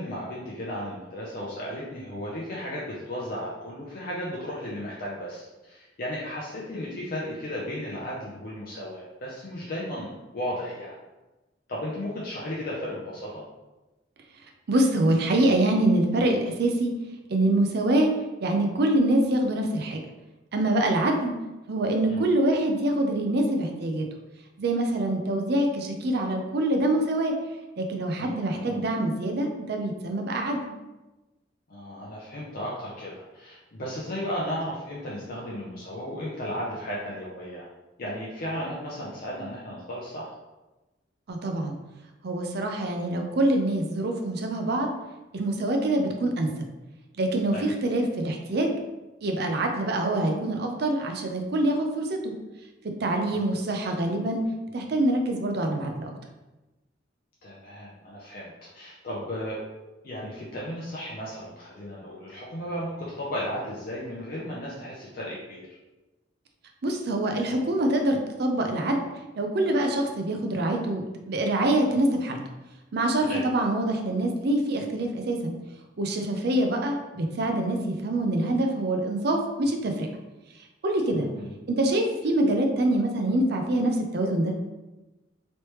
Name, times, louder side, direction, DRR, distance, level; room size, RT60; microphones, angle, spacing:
voice 1, 0.0-11.0 11.7-13.4 22.1-22.3 28.2-28.8 31.7-37.7 38.0-40.3 47.5-47.7 53.3-53.5 57.4-59.6 60.0-65.7 73.3-73.4 81.1-81.6, equal, 50° left, -6 dB, 0.6 m, -35 dB
voice 2, 14.7-16.9 17.3-18.1 18.4-20.0 20.5-21.3 21.7-24.1 24.6-27.3 27.8-30.7 41.3-41.7 42.2-44.9 45.3-46.5 47.2-48.7 49.2-52.3 53.0-54.4 54.7-56.1 66.8-69.0 69.4-72.4 72.9-75.5 76.0-80.1 80.8-81.3 81.7-84.5, right 1 dB, 60° right, 3 dB, 0.5 m, -25 dB
3.2 x 3.0 x 3.1 m, 1.1 s
head